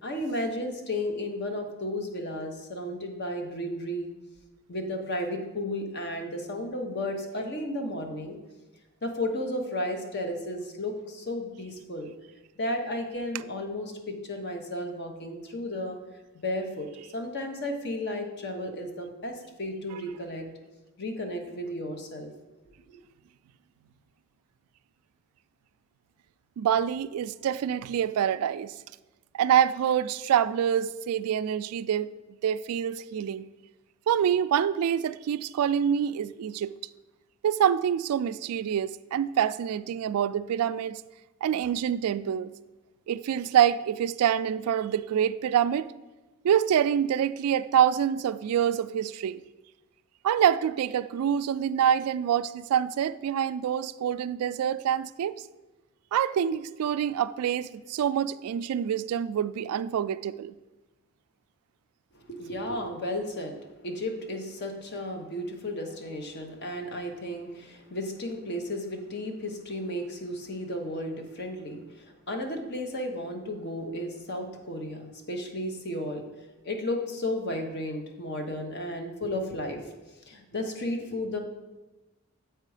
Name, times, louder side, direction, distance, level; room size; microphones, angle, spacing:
voice 1, 0.0-4.1 4.7-8.4 9.0-12.1 12.6-16.0 16.4-20.4 21.0-22.3 22.6-22.7 62.1-63.6 63.8-76.2 76.6-80.0 80.3-81.4, left 1 dB, 50° left, 1.0 m, -33 dB
voice 2, 26.6-28.7 29.3-32.1 32.4-33.5 34.1-36.7 37.4-41.0 41.4-42.5 43.1-45.9 46.4-49.4 50.2-55.3 56.1-60.5, right 9 dB, 90° right, 0.3 m, -26 dB
7.4 x 4.6 x 4.9 m
head